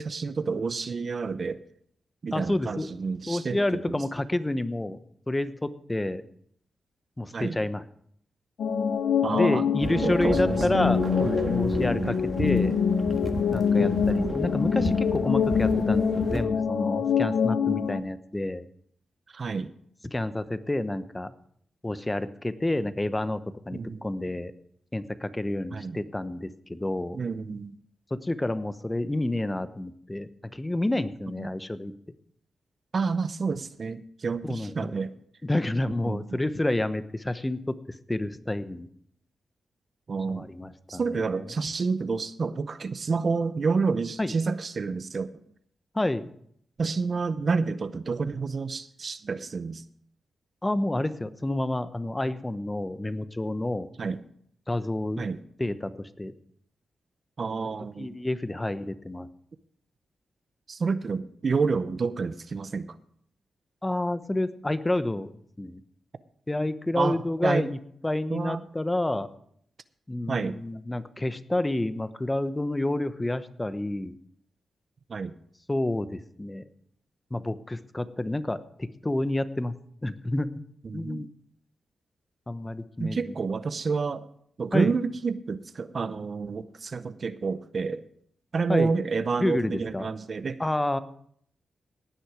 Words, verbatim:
写真を撮った オーシーアール でみたいな感じにして。オーシーアール とかもかけずにもうとりあえず撮ってもう捨てちゃいます。はい、でいる書類だったら オーシーアール かけてなんかやったり、なんか昔結構細かくやってたんですよ。全部そのスキャンスナップみたいなやつで、はい、スキャンさせてなんか オーシーアール つけてなんかエバーノートとかにぶっ込んで検索かけるようにしてたんですけど、はい、うん、途中からもうそれ意味ねえなと思って結局見ないんですよね、ああいう書類って。ああ、まあそうですね、基本的にはね。だからもうそれすらやめて写真撮って捨てるスタイルにありました。それでなんか写真ってどうして、僕結構スマホ容量に小さくしてるんですよ。はい。写真は何で撮ってどこに保存したりするんですか？ああ、もうあれですよ。そのままあの iPhone のメモ帳の画像データとして、はい、ピーディーエフ で、はい、入れてます。それって容量どっかでつきませんか？ああ、それ iCloud ですね。で、iCloud がいっぱいになったら、はい、なんか消したり、まあ、クラウドの容量増やしたり、はい、そうですね。まあ、ボックス使ったり、なんか適当にやってます。あんまり決めない。結構私は、Google Keep 使う、あの、使うこと結構多くて、あれもエバーノート的な感じで、で、あ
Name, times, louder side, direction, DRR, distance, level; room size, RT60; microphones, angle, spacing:
voice 1, 0.0-1.6 2.2-4.0 7.3-7.6 9.2-9.6 9.9-10.9 11.8-12.1 13.8-14.3 19.3-19.7 23.7-24.0 25.7-26.0 27.1-27.8 31.4-31.5 32.9-35.1 36.0-36.4 40.1-40.5 40.9-45.3 46.8-49.8 54.0-54.2 55.2-55.4 57.4-58.1 60.7-63.0 67.0-67.7 68.3-68.6 70.3-70.6 75.1-75.3 80.8-81.3 83.0-84.3 84.6-88.0 88.5-90.6, right 4 dB, 55° right, 13 dB, 0.7 m, -29 dB
voice 2, 2.3-2.9 3.3-5.0 5.3-6.2 7.2-7.8 9.3-12.7 13.5-18.6 20.0-21.3 21.8-23.4 23.7-24.5 24.9-27.2 28.1-31.9 34.4-34.9 35.4-38.9 40.3-41.4 44.2-44.3 45.9-46.3 50.6-53.9 54.7-55.2 55.6-56.3 58.0-59.3 63.8-65.3 65.6-65.8 66.5-67.8 68.0-69.3 70.1-74.2 75.7-76.7 77.3-79.7 80.0-80.6 80.9-81.3 82.5-83.3 84.7-84.9 88.7-88.9 89.4-90.1 90.6-91.0, left 1 dB, 20° left, 13 dB, 0.9 m, -29 dB
sound 1, 8.6-18.0, left 7 dB, 85° left, 0.5 m, -25 dB
sound 2, 9.8-16.4, right 2 dB, 35° right, 1.5 m, -33 dB
18.5 x 6.4 x 4.9 m, 0.65 s
cardioid pair, 60°, 0 cm